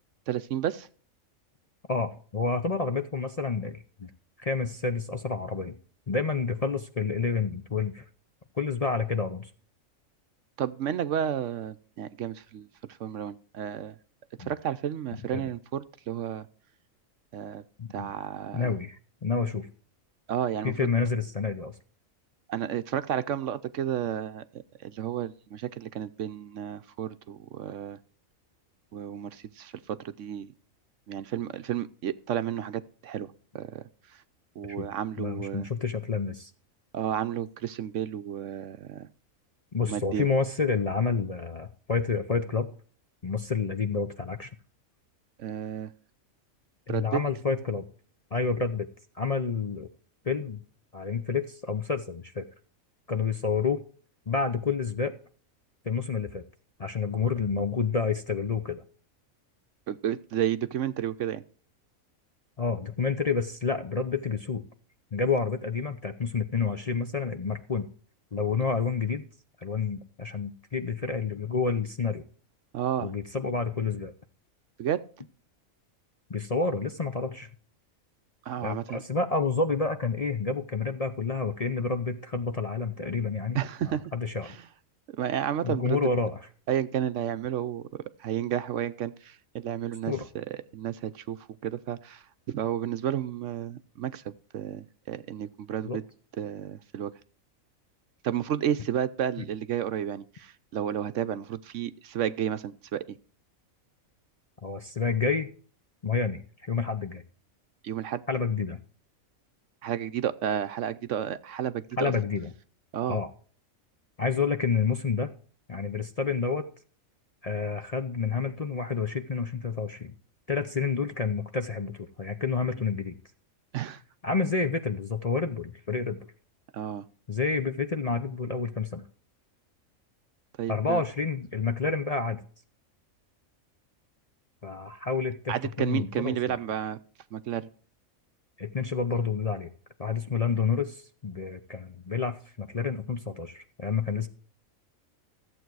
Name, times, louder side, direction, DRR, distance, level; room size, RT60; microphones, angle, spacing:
voice 1, 0.3-0.9 10.6-12.7 13.0-13.9 14.4-16.5 17.3-17.6 17.9-18.8 20.3-20.9 22.5-28.0 28.9-30.5 31.1-33.8 34.1-34.2 34.6-35.7 36.9-39.1 39.9-40.3 45.4-45.9 46.9-47.2 59.9-61.4 72.7-73.1 74.8-75.0 78.4-79.0 83.5-84.0 84.4-84.7 85.2-86.0 86.7-87.8 88.2-90.4 90.7-96.0 96.4-97.1 98.2-103.2 107.8-108.2 109.8-112.1 112.9-113.2 123.7-124.0 126.7-127.1 130.6-131.0 135.5-137.0 137.3-137.7, right 10 dB, 65° right, 12 dB, 0.9 m, -32 dB
voice 2, 1.9-4.1 4.4-5.7 6.1-8.0 8.6-9.5 14.4-14.5 15.3-15.4 17.8-18.1 18.5-19.7 20.6-21.7 34.6-34.9 35.2-36.5 39.7-42.7 43.2-44.5 46.9-47.8 48.3-48.9 49.2-49.9 50.2-50.6 50.9-52.5 53.1-53.8 54.3-55.1 55.8-56.4 56.8-58.8 62.6-64.6 65.1-67.9 68.3-69.2 69.6-72.2 73.0-74.1 76.3-77.5 78.6-84.5 85.6-86.4 90.1-90.3 95.8-96.0 104.6-105.5 106.0-107.2 108.3-108.8 112.0-112.5 113.1-113.3 114.2-115.3 115.7-116.6 117.4-120.1 120.5-123.2 124.2-126.2 127.3-129.0 130.7-132.4 134.6-136.4 138.6-139.7 140.0-144.3, left 5 dB, 35° left, 7 dB, 0.7 m, -29 dB
14.0 x 8.0 x 4.7 m, 0.43 s
omnidirectional pair, 1.4 m